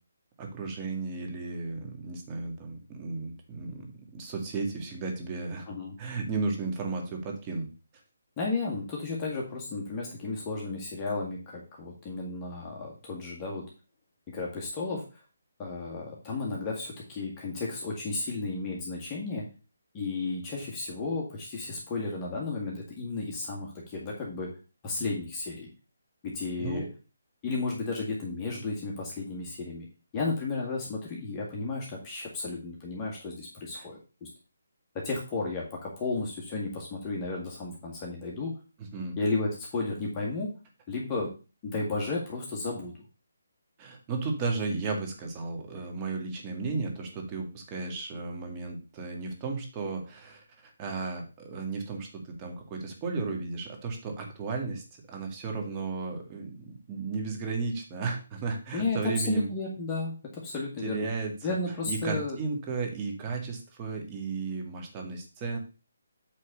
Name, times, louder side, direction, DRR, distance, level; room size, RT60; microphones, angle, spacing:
voice 1, 0.4-3.9 4.1-5.7 6.0-7.7 26.6-26.9 33.7-33.9 38.8-39.2 43.8-59.5 60.8-61.3 61.9-65.6, right 4 dB, 20° right, 2 dB, 2.1 m, -34 dB
voice 2, 8.4-13.6 14.3-15.0 15.6-19.5 19.9-24.5 24.8-25.7 26.2-26.9 27.4-29.9 30.1-34.3 34.9-38.5 39.2-40.5 40.9-41.3 41.6-43.0 58.7-61.1 61.4-62.4, left 3 dB, 20° left, -3 dB, 2.0 m, -33 dB
8.5 x 4.2 x 6.7 m, 0.32 s
hypercardioid pair, 160°, 0 cm